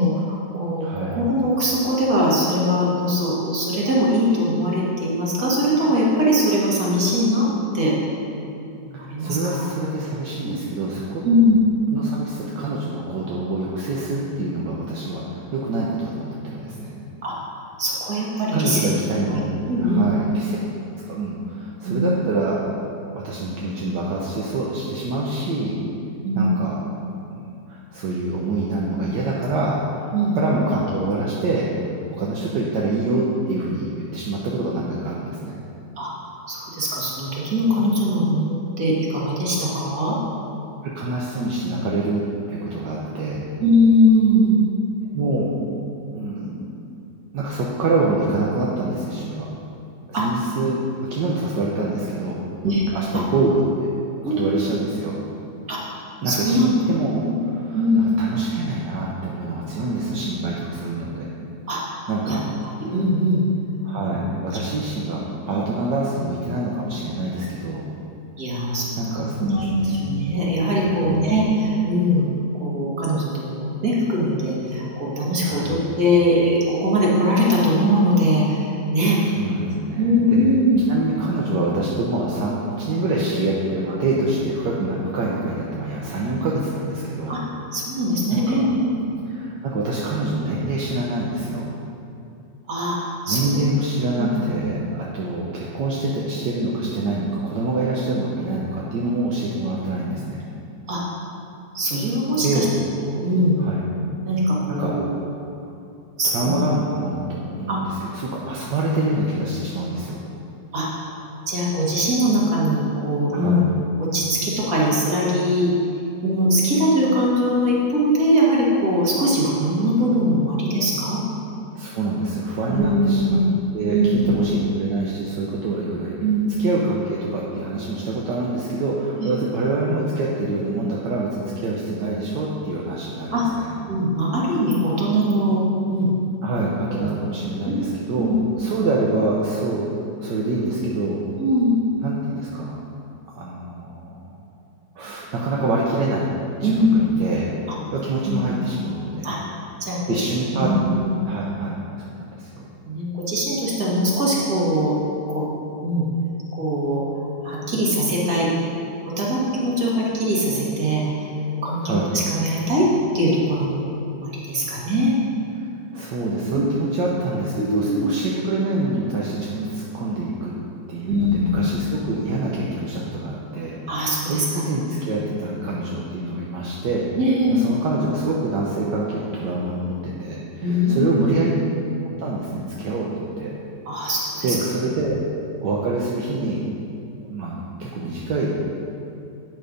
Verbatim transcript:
こう、本の奥底ではそれはこそそれでもいいと思われていますか？それともやっぱりそれは寂しいなって思われますか？それはそれで寂しいんですけど、そこうん。の寂しさって彼女の行動を抑制するっていうのが私は良くないことだと思ってるんですね。あ、そこはやっぱり理彼女が行きたいの性的に。にうんうん。はい、理性ですか、うん。それだったら、私の気持ちに爆発しそうしてしまうし、うん。なんか、うん、そういう思いになるのが嫌だから、うん。こっからもう関係を終わらして、他の人と行ったらいいよっていう風に言ってしまったことが何回かあるんですね。あ、そうですか。その時の彼女の反応っていかがでしたか？やっぱり悲しそうにして泣かれるっていうことがあってうーん。もう、うん、なんかそこからはもう行かなくなったんです、一緒には。前あ。日、昨日も誘われたんですけど、ええ、明日行あ。こうってお断りしたんですよ。あ、なんか一緒に行っそうなんでても、うーなんん。か楽しめないなって思うのが強いんです、心配とかそういうので。あ、なんかやっぱり、うんうん。はい、私自身がパートナーダンスに向いてないのかもしれないですけど、いや、そんなんかなことないですよね。やはりこうね、うん、こう彼女ともね、含めて、こう楽しく踊っはい。て、ここまで来られたと思うので、ね。そうなんですようね。で、ちなーん。みに彼女は私とまあ、さんいちねんぐらい知り合って、ま、デートして深くな深い仲になってま、やさん、よんかげつなんですけど、あ、そうなんですね。なんかええ。なんか私彼女の年齢知らないんですよ。あ、年齢もそう知らなくて、あと結婚しててしてるのかしてないのか、子供がいらっしゃるのかいないのかっていうのも教えてもらってないんですね。あ、それはもしかしでてこう、うん、はい。何かなんか、こう、トラウマがあるのかなと思うんあ。ですけど、そうか、遊ばれてるような気がしてしまうんですよ。あ、じゃあご自身の中にこう、うん、はい。落ち着きとか安らぎ、うん、好きだという感情の一方で、やはりこう少し不安な部分もおありですか？そうなんですよ。不安うーになってしまっん。て、聞いても教えてくれないし、そういうことを言わない。うん。付き合う関係とかっていう話もしたことあるんですけど、ええ。我々も付き合ってるようなもんだから、別に付き合う必要ないでしょっていう話になるんであ、すね。うん、ま、ある意味大人の、うん、はい、わけなのかもしれないんですけど、うん。そうであれば、そう、それでいいんですけど、うん。何て言うんですか、あの、なかなか割り切れないうん。自分がいて、あ、や、気持ちも入ってしまうのあ、で、じゃあごで、一緒にパーティーにうん。はいはい、そうなんですよ。ね、ご自身としてはもう少しこうこう、うん、こう、はっきりさせたい、お互いの気持ちをはっきりさせて、こう関係をはい。確かめ合いたいっていうところもおありですかね？そうです。そういう気持ちはあったんですけど、その教えてくれないものに対して自分で突っ込んでいくっていうので、うん。昔すごく嫌な経験をしたことがあって、ああ、そうですか。以前付き合ってた彼女っていうのがいまして、えま、え。その彼女がすごく男性関係のトラウマを持ってて、うそれを無理やりん。乗ったんですね、付き合おうって言って。ああ、そうですで、か。それでお別れする日に、まあ、結構短い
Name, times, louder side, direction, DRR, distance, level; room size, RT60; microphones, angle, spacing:
voice 1, 0.0-7.5 7.7-7.9 8.8-9.7 10.4-10.6 11.2-11.6 17.2-17.4 17.8-18.9 19.3-19.4 19.7-20.1 21.8-22.1 26.2-26.5 30.1-30.4 36.0-36.1 36.5-40.2 43.6-44.6 50.1-50.2 52.6-52.8 53.1-53.2 54.2-54.7 55.7-55.8 56.2-56.7 57.7-58.0 61.7-61.8 62.3-62.4 62.8-63.4 68.4-69.1 69.4-72.3 72.6-79.2 80.0-80.8 87.3-87.4 87.7-88.9 92.7-93.0 93.2-93.6 94.2-94.3 94.7-94.8 100.9-101.0 101.7-102.7 103.0-103.6 104.3-105.0 106.2-106.6 107.2-107.8 110.7-110.9 111.5-113.6 114.0-115.7 116.2-121.2 122.7-123.5 123.9-124.5 126.2-126.5 129.2-129.3 133.3-133.5 133.9-135.6 135.9-136.1 136.9-137.1 137.6-137.9 138.2-138.4 141.4-141.8 146.6-147.0 147.7-147.8 148.3-148.6 149.2-149.4 149.8-151.1 152.9-154.9 155.3-155.5 155.8-156.0 156.6-158.5 159.1-161.3 161.6-162.9 163.1-163.9 164.2-165.1 166.5-166.9 167.6-168.1 171.1-171.6 173.9-174.5 177.2-177.6 180.6-181.2 183.9-184.6, equal, 55° right, -5 dB, 2.2 m, -21 dB
voice 2, 0.8-1.2 8.9-11.2 11.9-17.0 18.5-20.6 21.0-22.6 23.1-25.8 26.4-26.8 27.3-35.6 40.8-43.5 45.1-45.5 46.1-46.8 47.3-49.5 50.1-52.4 52.9-53.9 54.2-55.2 56.2-57.2 58.0-61.3 62.1-62.4 63.8-67.9 69.0-70.0 70.8-71.3 75.4-75.8 79.4-80.6 80.9-87.4 88.3-88.7 89.3-91.7 93.0-100.5 102.4-102.7 103.6-103.8 104.7-105.0 106.2-110.2 113.3-113.7 121.7-123.4 123.7-126.2 126.6-133.7 136.4-138.3 138.6-139.9 140.2-141.2 142.0-142.8 143.3-144.3 144.9-146.2 146.6-147.5 147.9-149.3 149.9-150.7 151.3-152.7 161.8-162.1 165.5-165.6 165.9-170.5 170.9-173.8 174.3-177.1 177.5-181.5 182.2-183.1 183.4-183.5 184.0-184.1 184.4-185.2 185.6-186.6 187.2-188.5, right 2 dB, 80° right, -4 dB, 1.5 m, -26 dB
9.0 x 6.5 x 5.1 m, 2.6 s
omnidirectional pair, 1.9 m